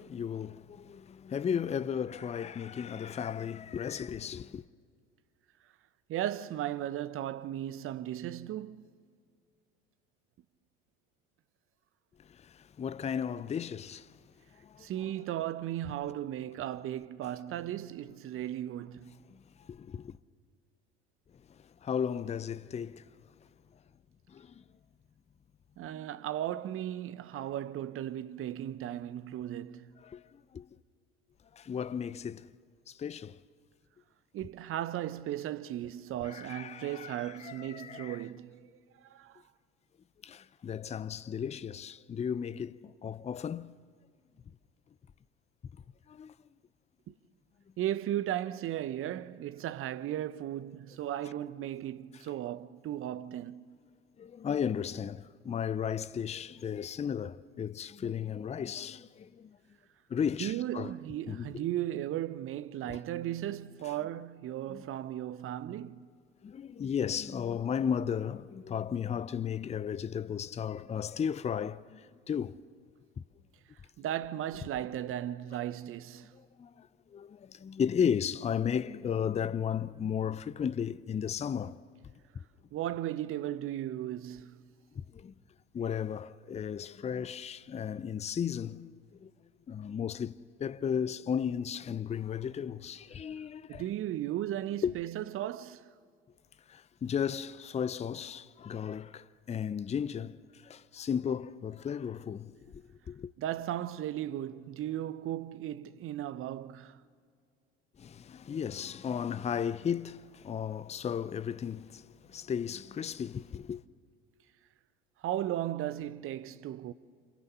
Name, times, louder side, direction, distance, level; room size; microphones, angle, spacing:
voice 1, 0.0-4.6 12.2-14.2 14.6-15.1 19.3-20.2 21.5-23.3 24.3-24.6 27.3-27.5 30.0-30.7 31.5-32.5 32.9-33.4 36.2-38.2 40.2-43.8 46.1-46.3 54.2-59.6 60.1-60.9 61.2-61.6 62.9-63.0 64.7-64.8 66.4-72.6 73.2-73.3 76.3-81.8 82.3-82.4 84.9-85.3 85.7-89.3 89.7-93.8 94.8-95.0 96.7-103.3 108.0-113.8, left 8 dB, 20° left, 0.7 m, -35 dB
voice 2, 6.1-8.9 14.8-19.2 25.8-29.9 34.3-38.7 39.0-39.4 47.1-47.2 47.8-53.8 60.4-66.1 74.0-76.4 82.7-84.6 93.7-95.9 103.4-107.0 115.2-116.9, right 12 dB, 40° right, 1.0 m, -36 dB
29.5 x 27.5 x 7.0 m
figure-of-eight pair, 65°, 32 cm